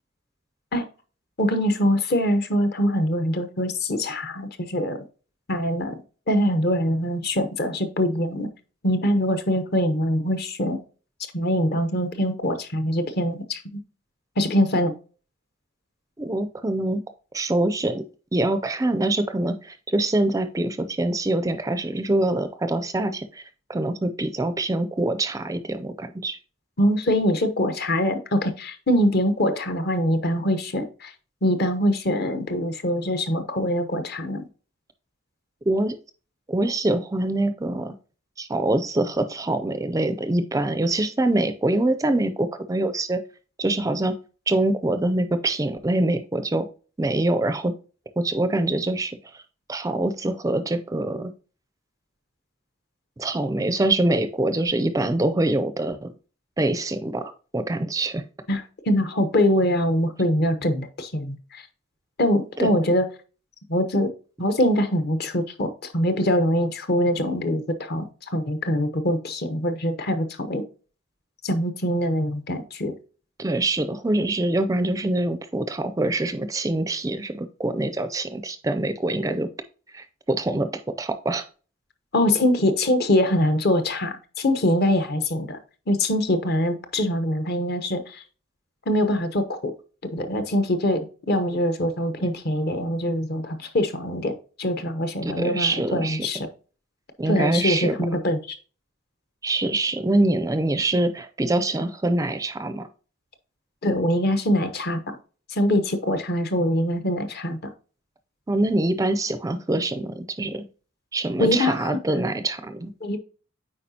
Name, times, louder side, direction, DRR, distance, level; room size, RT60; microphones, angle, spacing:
voice 1, 1.4-5.0 5.5-6.0 6.3-8.5 8.8-10.8 11.3-13.8 14.4-14.9 26.8-31.1 31.4-34.4 58.5-61.6 62.2-63.0 63.7-64.1 64.4-70.6 71.4-72.9 82.1-85.6 85.9-88.2 88.9-89.7 90.1-96.5 97.3-98.6 103.8-105.2 105.5-107.6 111.4-112.0 113.0-113.2, left 1 dB, 50° left, 8 dB, 0.9 m, -23 dB
voice 2, 16.2-17.0 17.3-18.0 18.3-23.4 23.7-26.4 35.7-36.0 36.5-37.9 38.4-43.2 43.6-44.1 44.5-46.7 47.0-47.7 48.2-49.1 49.7-51.3 53.2-56.1 56.6-58.2 62.6-62.7 73.4-79.5 79.9-80.7 81.0-81.4 95.2-96.3 97.2-97.9 99.4-102.9 108.5-110.6 111.1-112.9, right 2 dB, 15° right, 11 dB, 0.4 m, -24 dB
8.5 x 4.9 x 2.8 m, 0.37 s
head